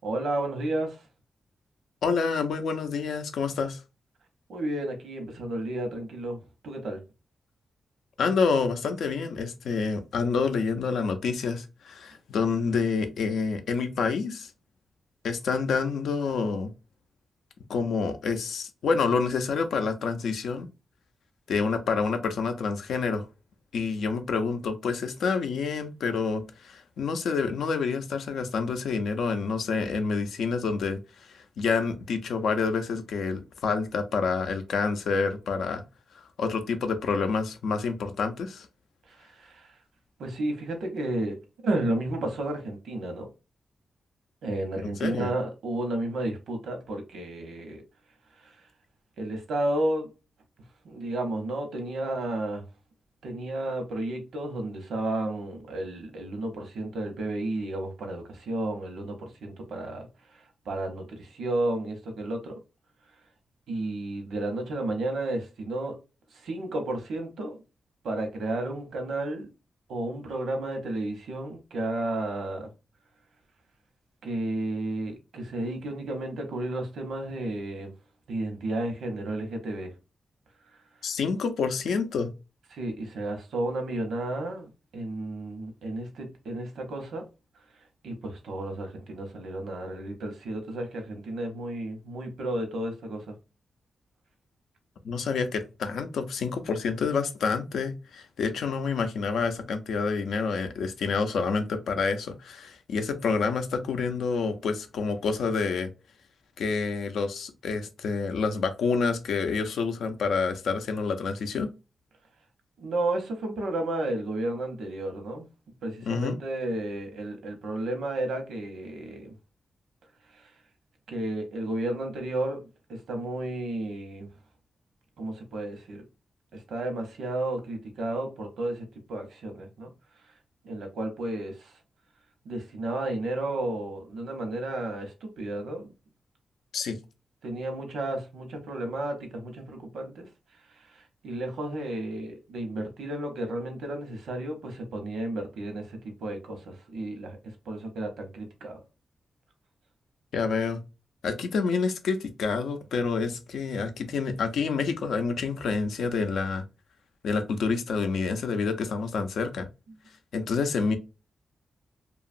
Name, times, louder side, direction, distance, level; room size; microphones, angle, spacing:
voice 1, 0.0-1.0 4.5-6.4 6.6-7.0 39.1-39.7 40.2-41.4 41.6-43.3 44.4-47.8 48.4-48.5 49.2-50.1 50.8-52.6 53.2-60.1 60.7-62.6 63.7-66.0 66.3-67.6 68.0-69.5 69.9-72.7 74.2-77.9 78.3-79.9 82.7-87.2 88.0-93.4 112.8-115.4 115.8-119.3 120.4-120.5 121.1-122.6 122.9-124.3 125.2-126.0 126.5-129.9 130.6-131.7 132.4-135.9 137.4-140.3 140.9-147.4 147.7-148.8, right 1 dB, 90° right, 0.8 m, -32 dB
voice 2, 2.0-3.8 8.2-14.5 15.2-16.7 17.7-20.7 21.5-23.2 23.7-31.0 31.3-35.8 36.4-38.7 44.8-45.3 81.0-82.3 95.0-105.9 106.6-111.7 116.0-116.4 136.7-137.0 150.3-150.8 151.2-156.6 157.2-159.7 160.3-161.0, left 5 dB, 90° left, 0.5 m, -28 dB
2.8 x 2.3 x 2.5 m
wide cardioid pair, 115°, 0 cm